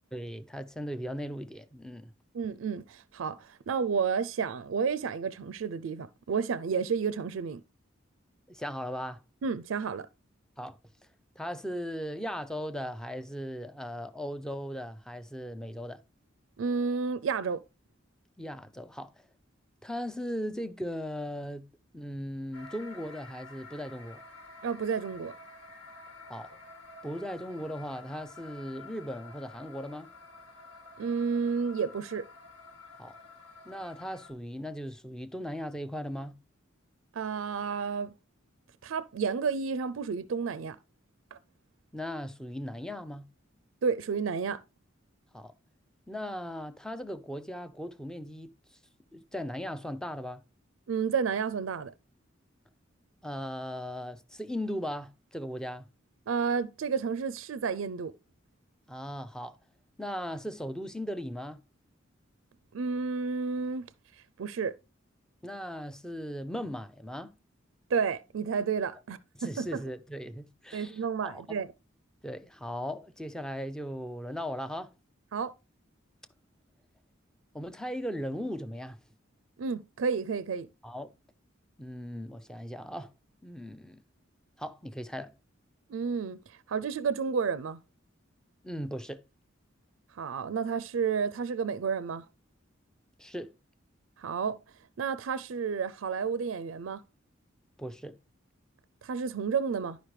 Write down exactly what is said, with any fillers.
对，它相对比较内陆一点。嗯。嗯嗯，好，那我想我也想一个城市的地方，我想也是一个城市名。想好了吧？嗯，想好了。好，它是亚洲的还是呃欧洲的还是美洲的？嗯，亚洲。亚洲。好，它是这个嗯中国的还是不在中国？呃，不在中国。好，不在中国的话，它是日本或者韩国的吗？嗯，也不是。好，那它属于那就是属于东南亚这一块的吗？啊、它严格意义上不属于东南亚。那属于南亚吗？对，属于南亚。好，那它这个国家国土面积在南亚算大的吧？嗯，在南亚算大的。呃，是印度吧？这个国家啊、这个城市是在印度。啊，好，那是首都新德里吗？嗯，不是。那是孟买吗？对，你猜对了。是是是，对。对，是孟买。好，对。对，好，接下来就轮到我了哈。好。我们猜一个人物怎么样？嗯，可以，可以，可以。好，嗯，我想一想啊，嗯，好，你可以猜了。嗯，好，这是个中国人吗？嗯，不是。好，那他是他是个美国人吗？是。好，那他是好莱坞的演员吗？不是。他是从政的吗？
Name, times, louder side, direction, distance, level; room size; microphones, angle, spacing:
voice 1, 0.1-2.1 8.5-9.2 10.6-10.8 11.4-16.0 18.4-19.1 19.8-21.7 21.9-24.2 26.3-26.6 27.0-30.1 33.0-33.2 33.7-36.4 41.9-43.3 45.3-45.5 46.1-48.5 49.1-50.4 53.2-55.9 58.9-59.6 60.0-61.6 65.4-67.3 69.4-71.4 72.2-74.9 77.5-79.0 80.8-81.1 81.8-83.1 83.4-84.0 84.6-85.3 88.6-89.2 93.2-93.5 97.8-98.2, equal, 5° left, 0.5 m, -38 dB
voice 2, 2.3-7.6 9.4-10.1 16.6-17.6 24.6-25.3 31.0-32.2 37.1-38.1 38.8-40.8 41.3-41.4 43.8-44.6 50.9-51.9 56.3-58.1 62.7-63.9 64.4-64.7 67.9-69.8 70.7-71.7 75.3-75.5 79.6-80.7 85.9-87.8 90.1-92.2 94.2-94.6 95.0-97.0 99.0-100.0, right 5 dB, 85° right, 0.4 m, -31 dB
sound 1, 22.5-34.3, left 3 dB, 70° left, 2.3 m, -50 dB
11.5 x 5.1 x 3.2 m
head